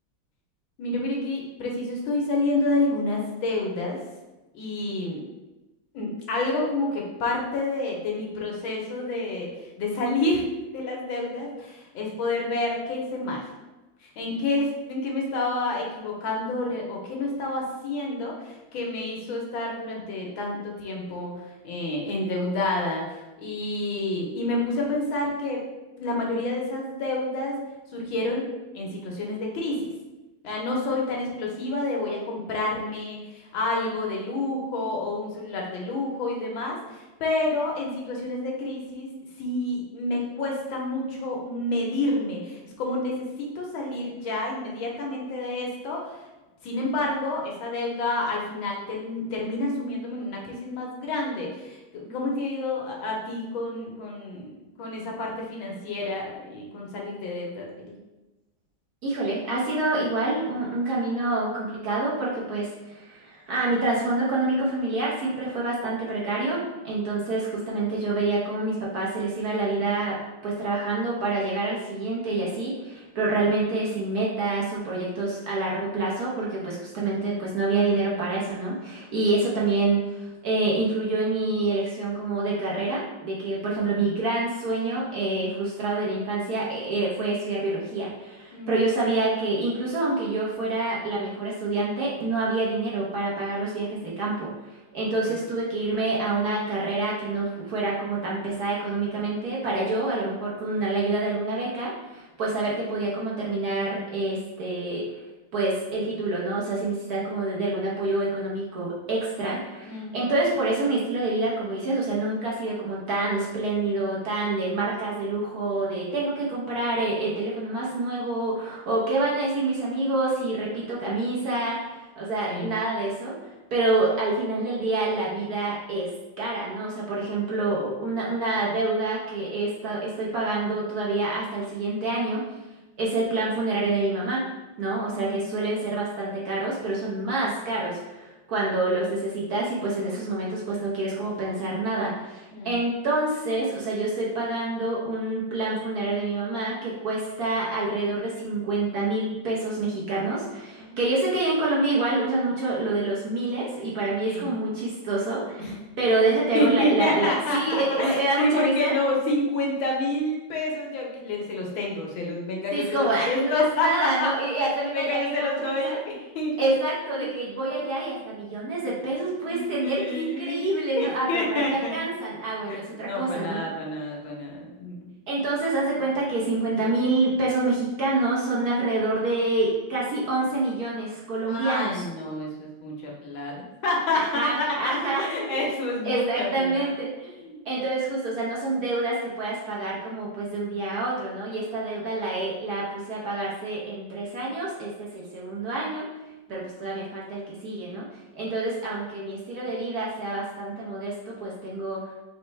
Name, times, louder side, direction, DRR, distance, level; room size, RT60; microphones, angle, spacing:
voice 1, 0.8-4.0 4.5-5.2 5.9-13.4 14.0-25.6 26.0-27.6 27.9-28.5 28.7-29.9 30.4-39.1 39.4-46.2 46.6-54.5 54.8-57.8 79.1-79.3 88.5-88.7 95.3-95.4 109.9-110.1 122.5-122.7 135.1-135.4 138.6-138.7 142.5-142.7 150.7-151.0 154.3-154.5 155.6-155.7 156.5-164.3 164.9-166.5 169.4-172.1 172.7-175.1 181.5-183.5 183.8-186.9 187.4-187.6 196.5-196.7, left 2 dB, 80° left, -1 dB, 1.7 m, -29 dB
voice 2, 59.0-70.2 70.4-105.1 105.5-126.1 126.4-132.4 133.0-134.4 134.8-159.0 162.7-166.0 166.6-173.6 175.3-182.0 184.1-185.7 186.0-187.3 187.6-196.0 196.5-202.1, right 2 dB, 60° right, -5 dB, 1.2 m, -27 dB
4.5 x 3.2 x 3.2 m, 1.1 s
omnidirectional pair, 2.2 m